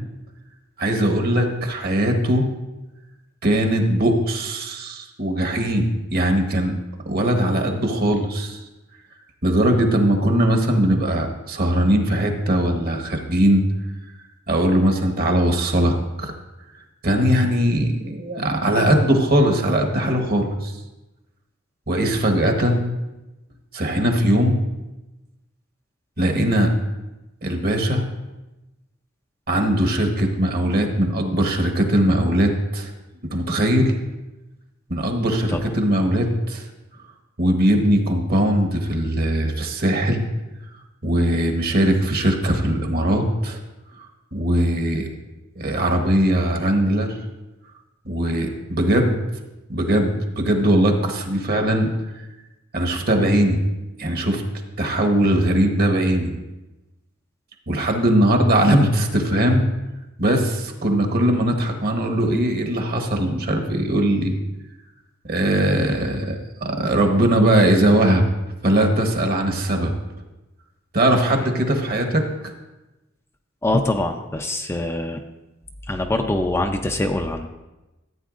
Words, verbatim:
عايز اقول لك حياته كانت بؤس وجحيم، يعني كان ولد على قده خالص. لدرجة اما كنا مثلا بنبقى سهرانين في حتة ولا خارجين، اقول له مثلا تعالى اوصلك، كان يعني على قده خالص، على قد حاله خالص. وإذ فجأة صحينا في يوم لقينا الباشا عنده شركة مقاولات من أكبر شركات المقاولات. أنت متخيل؟ من أكبر طب. شركات المقاولات، وبيبني كومباوند في ال- في الساحل، ومشارك في شركة في الإمارات، وعربية رانجلر. وبجد بجد بجد والله القصة دي فعلا أنا شفتها بعيني، يعني شفت التحول الغريب ده بعيني. ولحد النهارده علامة استفهام. بس كنا كل ما نضحك معاه نقول له ايه ايه اللي حصل، مش عارف ايه، يقول لي آه ربنا بقى اذا وهب فلا تسأل عن السبب. تعرف حد كده في حياتك؟ اه طبعا، بس آه، انا برضو عندي تساؤل عن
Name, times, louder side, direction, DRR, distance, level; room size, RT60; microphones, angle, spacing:
voice 1, 0.8-2.5 3.4-6.8 7.1-8.6 9.4-13.6 14.5-16.3 17.0-20.7 21.9-22.8 23.7-24.6 26.2-26.7 27.4-28.0 29.5-32.9 33.3-33.9 34.9-36.7 37.4-40.2 41.0-43.6 44.3-45.1 45.6-47.2 48.1-49.2 49.7-51.9 52.7-53.6 54.0-54.4 54.8-56.3 57.7-59.6 60.2-64.3 65.2-68.2 68.6-69.9 70.9-72.2, right 1 dB, 50° right, 4 dB, 1.2 m, -20 dB
voice 2, 73.6-75.2 75.9-77.5, left 2 dB, 15° left, 4 dB, 0.4 m, -23 dB
14.0 x 8.6 x 2.5 m, 1.0 s
head